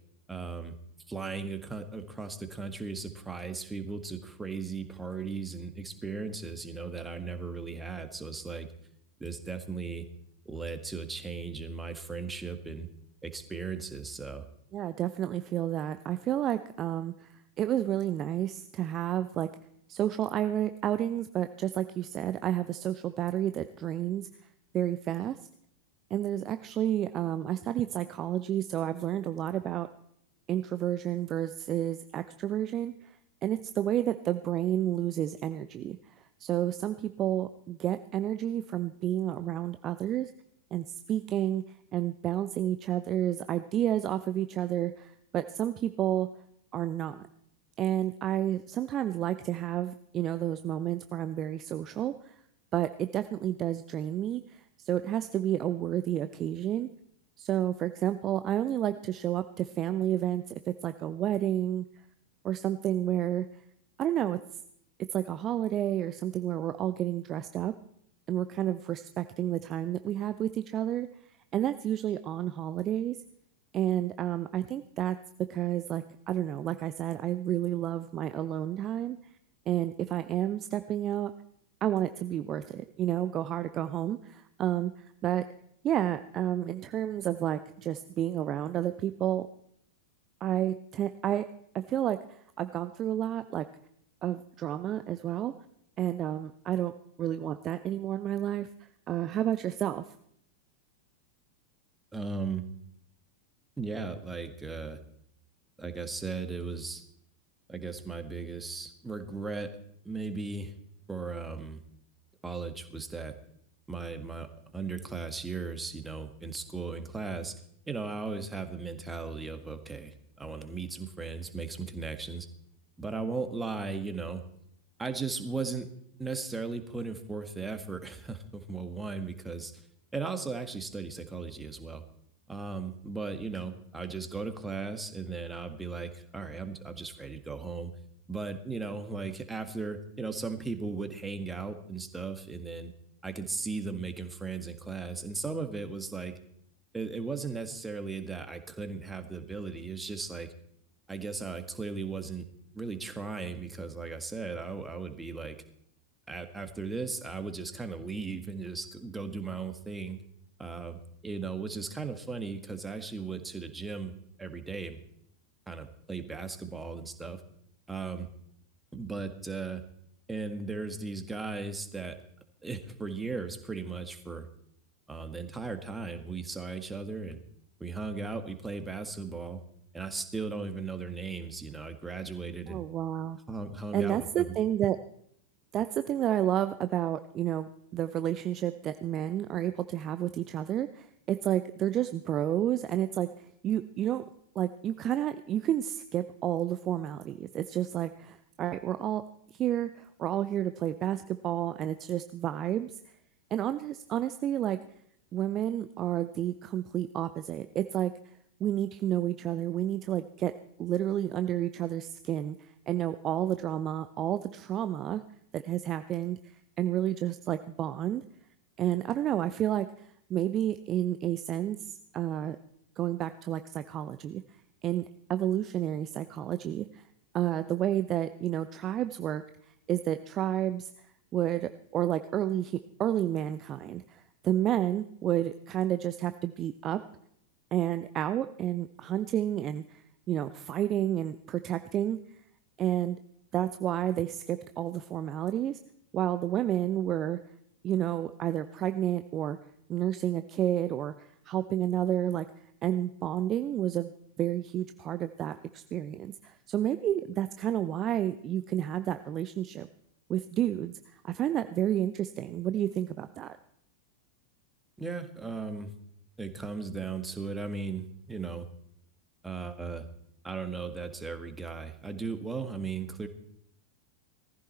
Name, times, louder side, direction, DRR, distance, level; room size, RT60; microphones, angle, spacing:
voice 1, 0.3-0.8 1.1-8.7 9.2-10.1 10.5-12.9 13.2-14.5 102.1-102.7 103.8-105.0 105.8-107.0 107.7-109.7 110.1-110.7 111.1-111.8 112.4-113.3 113.9-117.6 117.9-122.5 123.0-124.4 125.0-125.9 126.2-129.7 130.1-132.0 132.5-137.9 138.3-142.9 143.2-146.4 146.9-150.5 151.1-152.5 152.7-155.6 156.3-160.2 160.6-164.1 164.4-165.0 165.7-167.4 167.9-168.3 168.9-169.8 170.3-172.2 172.6-174.5 175.1-177.4 177.8-179.6 179.9-182.8 183.5-184.5 265.0-265.9 266.4-268.7 269.4-270.1 270.4-273.3, right 4 dB, 10° right, 8 dB, 1.8 m, -37 dB
voice 2, 14.7-19.5 19.9-24.3 24.7-25.4 26.1-29.9 30.5-33.1 33.4-40.3 40.7-41.6 41.9-46.3 46.7-47.2 47.8-52.3 52.7-56.9 57.4-61.9 62.4-63.5 64.0-64.4 65.1-67.7 68.3-71.1 71.5-73.2 73.7-79.2 79.7-81.3 81.8-85.5 85.8-89.5 90.4-91.5 91.7-93.6 94.2-95.5 96.0-96.9 97.2-98.7 99.1-100.1 182.7-183.4 183.9-185.0 185.7-194.2 194.5-199.2 199.5-203.0 203.5-204.8 205.3-208.1 208.6-210.5 210.8-215.2 215.5-218.2 218.8-222.6 223.0-224.4 224.8-227.0 227.3-229.4 229.9-230.9 231.3-237.0 237.7-242.4 242.8-243.2 243.5-245.8 246.1-247.4 247.8-249.6 249.9-252.5 252.8-254.1 254.4-259.9 260.3-263.6, right 11 dB, 30° right, 11 dB, 0.6 m, -30 dB
19.0 x 14.5 x 4.3 m, 0.69 s
figure-of-eight pair, 90°, 0 cm